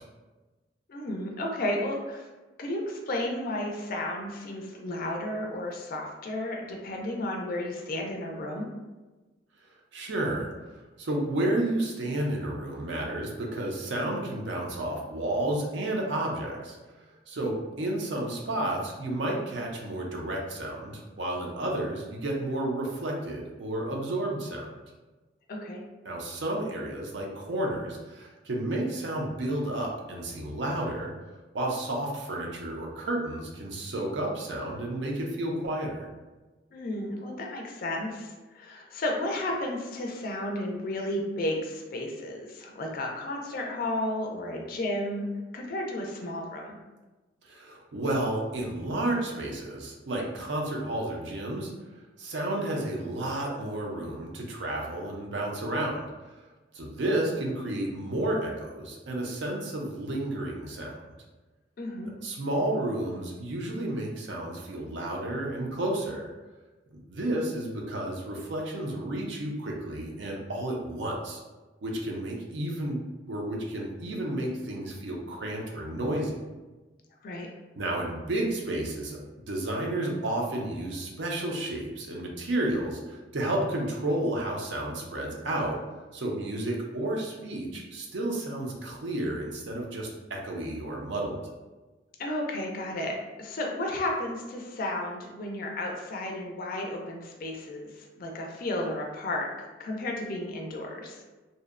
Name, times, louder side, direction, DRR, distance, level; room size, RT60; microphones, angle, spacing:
voice 1, 0.9-2.2 2.6-8.7 25.5-25.8 36.7-45.3 45.5-46.8 61.8-62.1 77.2-77.5 92.2-101.2, left 1 dB, 50° left, 1 dB, 0.4 m, -33 dB
voice 2, 9.9-16.8 17.3-24.7 26.0-31.1 31.5-36.1 47.4-51.7 52.2-56.0 56.4-56.5 56.7-61.1 62.2-66.3 66.9-71.4 71.8-73.0 73.3-76.4 77.8-79.2 79.5-85.8 86.1-91.4, right 1 dB, 70° right, -1 dB, 0.5 m, -31 dB
2.6 x 2.0 x 2.4 m, 1.2 s
head